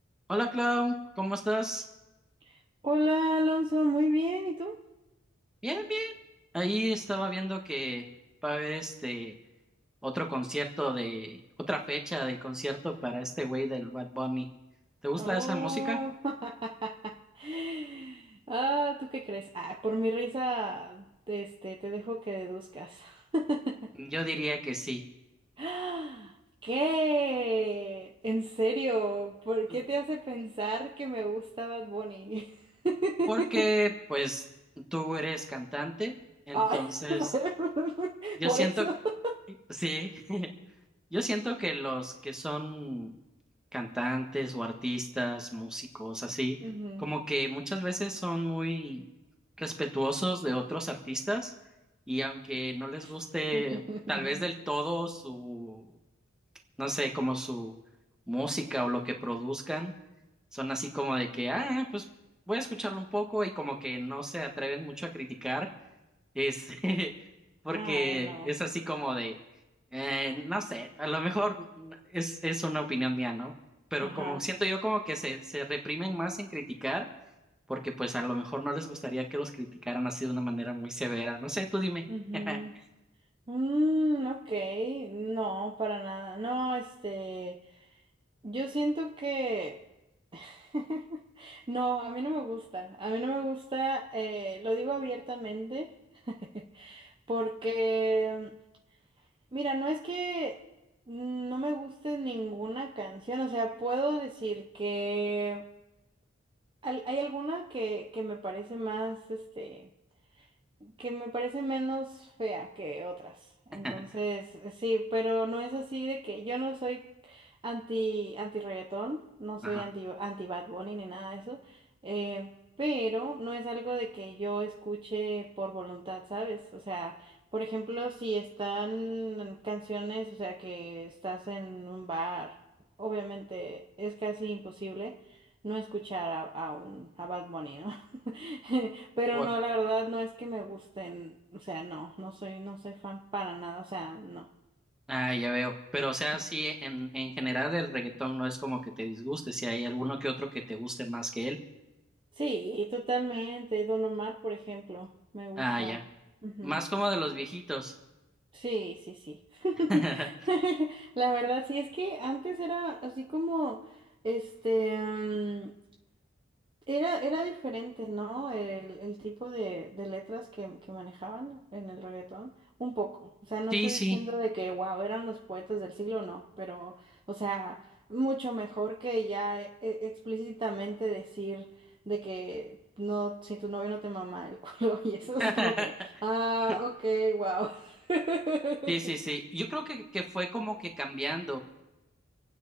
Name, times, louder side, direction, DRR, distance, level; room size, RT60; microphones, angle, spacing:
voice 1, 0.3-1.8 5.6-6.1 6.5-8.0 8.4-9.3 10.0-11.4 11.7-14.5 15.0-16.0 24.0-25.0 29.7-29.8 33.3-34.4 34.9-36.2 36.5-37.2 38.4-38.8 39.8-40.5 41.1-43.1 43.7-46.6 47.0-49.0 49.6-51.5 52.1-55.8 56.8-57.7 58.3-59.9 60.5-62.0 62.5-65.7 66.3-67.1 67.6-69.3 69.9-73.5 73.9-77.1 77.7-82.0 82.5-82.6 113.8-113.9 119.6-119.9 139.3-139.5 145.1-151.6 155.6-156.0 156.6-157.9 159.9-160.3 173.7-174.2 185.4-185.9 188.9-191.6, equal, 5° right, 2 dB, 1.5 m, -32 dB
voice 2, 2.8-4.8 15.2-23.9 25.6-26.4 26.6-33.7 36.5-39.4 46.6-47.1 53.0-53.1 53.5-54.5 67.7-68.5 74.0-74.4 82.1-82.7 83.5-87.6 88.4-89.8 90.3-95.9 96.2-98.6 99.5-100.6 101.1-105.7 106.8-109.9 110.8-113.4 113.7-132.6 133.0-144.5 146.3-146.4 152.4-155.1 155.3-156.0 156.4-156.8 158.5-165.7 166.9-172.5 172.8-177.8 178.1-181.7 182.1-185.9 186.2-188.9, right 2 dB, 25° right, 2 dB, 0.8 m, -33 dB
27.0 x 9.2 x 4.2 m, 0.98 s
head